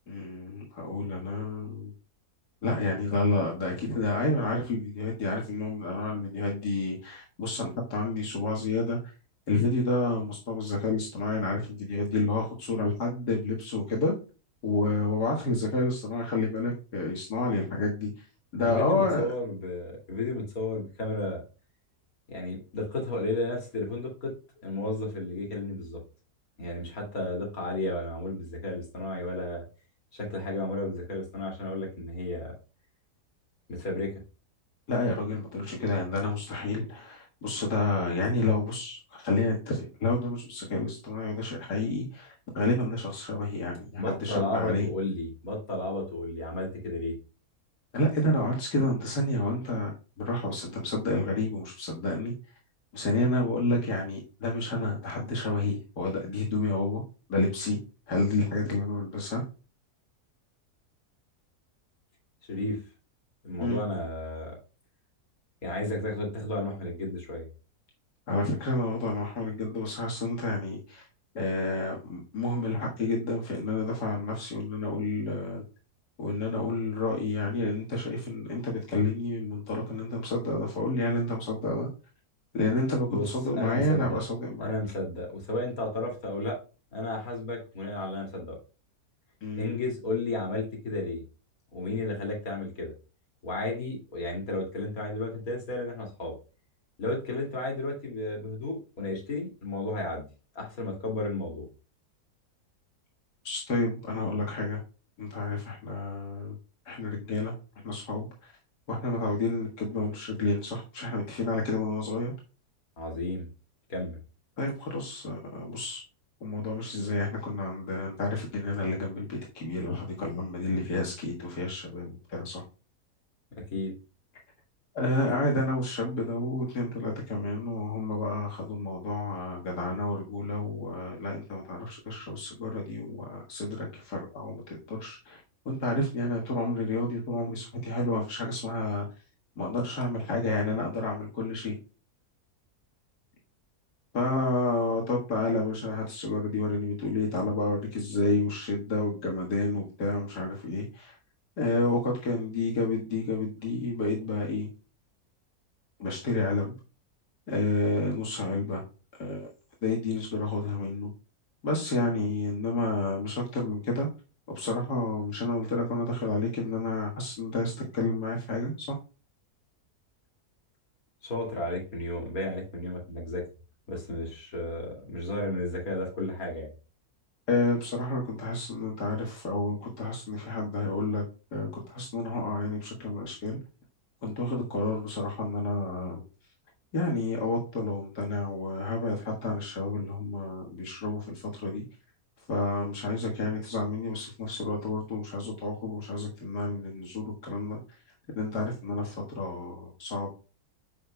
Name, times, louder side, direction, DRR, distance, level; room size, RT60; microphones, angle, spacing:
voice 1, 0.1-1.9 2.6-9.1 9.5-14.1 14.6-18.3 18.5-19.3 34.9-44.9 47.9-49.9 50.2-52.3 52.9-57.0 57.3-57.8 58.1-59.4 63.6-63.8 68.3-71.0 71.3-75.6 76.2-81.9 82.5-84.7 89.4-89.8 103.4-104.8 105.2-106.6 106.9-107.5 107.8-108.5 108.9-112.3 114.6-116.0 116.4-122.6 124.9-139.1 139.6-141.8 144.1-151.2 151.6-154.7 156.0-156.8 157.5-158.8 159.2-159.5 159.8-161.1 161.6-164.1 164.5-169.0 177.5-181.2 181.5-183.6 184.2-186.2 186.9-191.8 192.5-197.8 198.3-200.3, left 2 dB, 85° left, -1 dB, 2.3 m, -30 dB
voice 2, 18.6-21.4 22.3-24.3 24.6-26.0 26.6-29.6 30.1-32.5 33.7-34.2 44.0-47.1 62.5-62.8 63.4-64.6 65.6-67.5 83.1-83.2 83.5-84.2 84.6-86.6 86.9-88.6 89.6-91.2 91.7-92.9 93.4-96.3 97.0-100.2 100.5-101.7 113.0-113.5 113.9-114.2 123.7-123.9 171.2-173.4 173.9-176.7, left 2 dB, 60° left, 0 dB, 3.0 m, -33 dB
9.7 x 5.9 x 2.3 m, 0.33 s
omnidirectional pair, 1.7 m